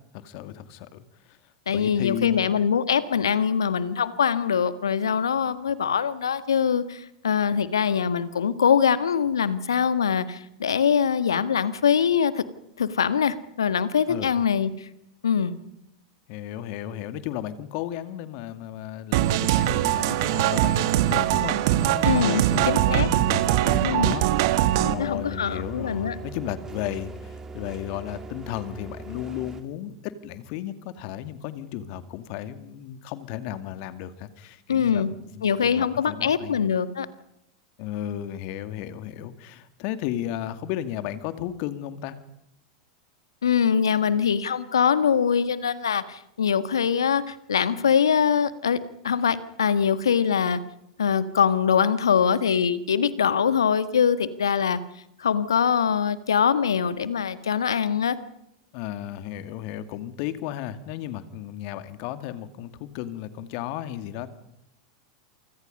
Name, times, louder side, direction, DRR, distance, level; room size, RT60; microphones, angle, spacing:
voice 1, 0.1-1.4 1.7-2.6 14.1-14.3 16.3-36.6 37.8-42.2 58.7-64.3, left 12 dB, 50° left, 11 dB, 2.3 m, -34 dB
voice 2, 1.7-12.4 12.8-14.9 15.2-15.5 22.0-23.1 23.8-24.2 25.0-26.1 34.7-35.1 35.4-37.1 43.4-48.8 49.0-50.6 51.0-54.8 55.2-58.2, left 7 dB, 80° left, 13 dB, 1.5 m, -23 dB
sound 1, 19.1-24.9, right 13 dB, 55° right, 1.6 m, -22 dB
sound 2, 22.5-29.6, right 4 dB, 20° right, 3.1 m, -40 dB
28.5 x 25.0 x 5.4 m, 0.79 s
hypercardioid pair, 90°, 2 cm